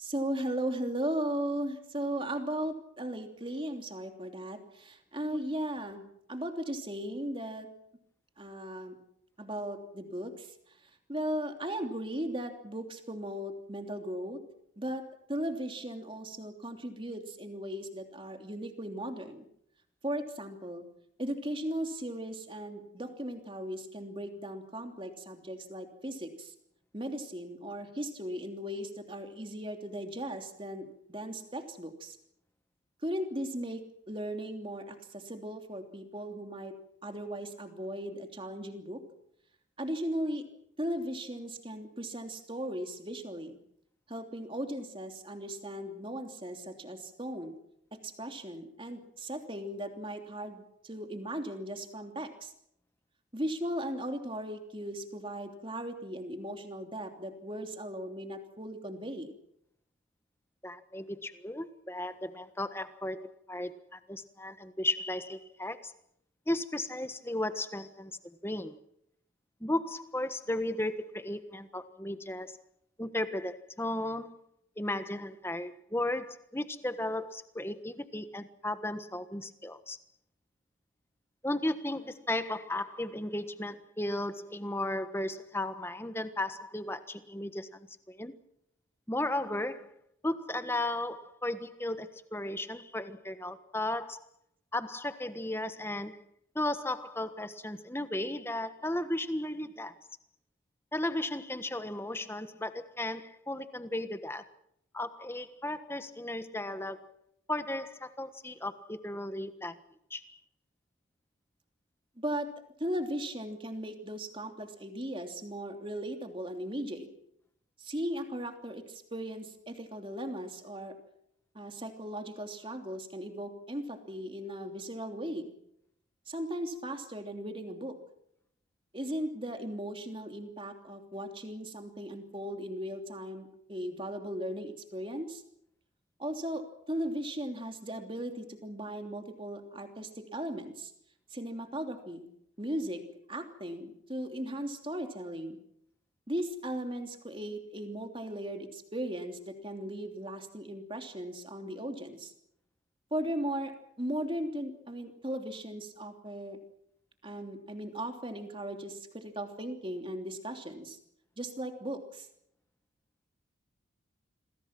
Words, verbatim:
So, hello, hello. So, about uh, lately, I'm sorry for that. Uh, yeah, about what you're saying that uh, about the books. Well, I agree that books promote mental growth, but television also contributes in ways that are uniquely modern. For example, educational series and documentaries can break down complex subjects like physics, medicine, or history in ways that are easier to digest than dense textbooks. Couldn't this make learning more accessible for people who might otherwise avoid a challenging book? Additionally, televisions can present stories visually, helping audiences understand nuances such as tone, expression, and setting that might hard to imagine just from text. Visual and auditory cues provide clarity and emotional depth that words alone may not fully convey. That may be true, but the mental effort required to understand and visualize a text is precisely what strengthens the brain. Books force the reader to create mental images, interpret the tone, imagine entire words, which develops creativity and problem solving skills. Don't you think this type of active engagement builds a more versatile mind than passively watching images on screen? Moreover, books allow for detailed exploration for internal thoughts, abstract ideas, and philosophical questions in a way that television rarely does. Television can show emotions, but it can't fully convey the depth of a character's inner dialogue for the subtlety of literary language. But television can make those complex ideas more relatable and immediate. Seeing a character experience ethical dilemmas or uh, psychological struggles can evoke empathy in a visceral way, sometimes faster than reading a book. Isn't the emotional impact of watching something unfold in real time a valuable learning experience? Also, television has the ability to combine multiple artistic elements, cinematography, music, acting, to enhance storytelling. These elements create a multi layered experience that can leave lasting impressions on the audience. Furthermore, modern te- I mean, televisions offer, um, I mean, often encourages critical thinking and discussions, just like books.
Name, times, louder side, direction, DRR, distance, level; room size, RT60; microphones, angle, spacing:
voice 1, 0.0-7.7 8.4-8.9 9.4-10.8 11.1-14.4 14.8-15.0 15.3-19.4 20.0-20.8 21.2-26.5 26.9-32.2 33.0-36.7 37.0-39.0 39.8-40.5 40.8-43.6 44.1-47.6 48.0-52.5 53.3-59.3 112.2-112.5 112.8-117.1 117.8-120.9 121.5-125.5 126.3-128.0 128.9-135.4 136.2-140.9 141.3-142.3 142.6-143.0 143.3-145.6 146.3-152.3 153.1-153.7 154.0-156.6 157.2-161.0 161.4-162.3, right 1 dB, 25° right, 5 dB, 3.1 m, -37 dB
voice 2, 60.6-65.9 66.5-68.1 68.4-68.8 69.6-72.6 73.0-74.4 74.8-80.0 81.4-88.3 89.1-89.9 90.2-94.2 94.7-96.3 96.5-99.9 100.9-104.5 104.9-107.1 107.5-109.8 110.1-110.4, left 1 dB, 10° left, 11 dB, 1.3 m, -35 dB
28.0 x 22.5 x 6.1 m, 0.72 s
head